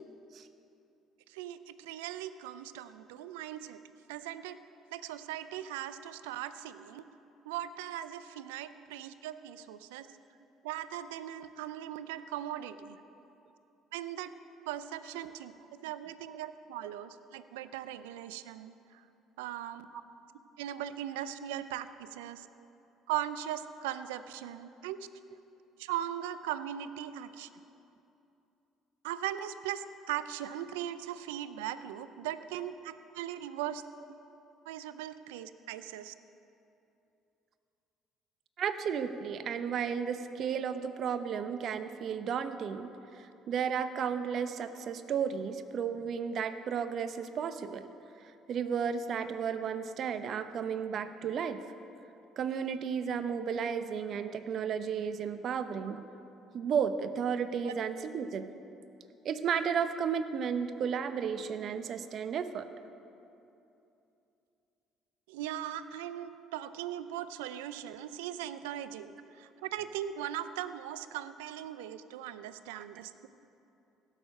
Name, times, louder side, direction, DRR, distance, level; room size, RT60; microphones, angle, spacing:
voice 1, 1.3-3.8 4.1-4.6 4.9-7.0 7.5-10.1 10.6-13.0 13.9-14.3 14.7-19.0 19.4-19.9 20.6-22.5 23.1-25.1 25.8-27.5 29.0-33.8 34.7-36.1 57.6-57.7 65.3-73.3, right 11 dB, 90° right, 13 dB, 0.4 m, -39 dB
voice 2, 38.6-47.9 48.5-51.6 52.4-56.0 56.5-58.5 59.2-62.7 72.7-72.9, right 7 dB, 60° right, 10 dB, 0.7 m, -33 dB
16.0 x 6.6 x 6.5 m, 2.8 s
supercardioid pair, 70°, 0 cm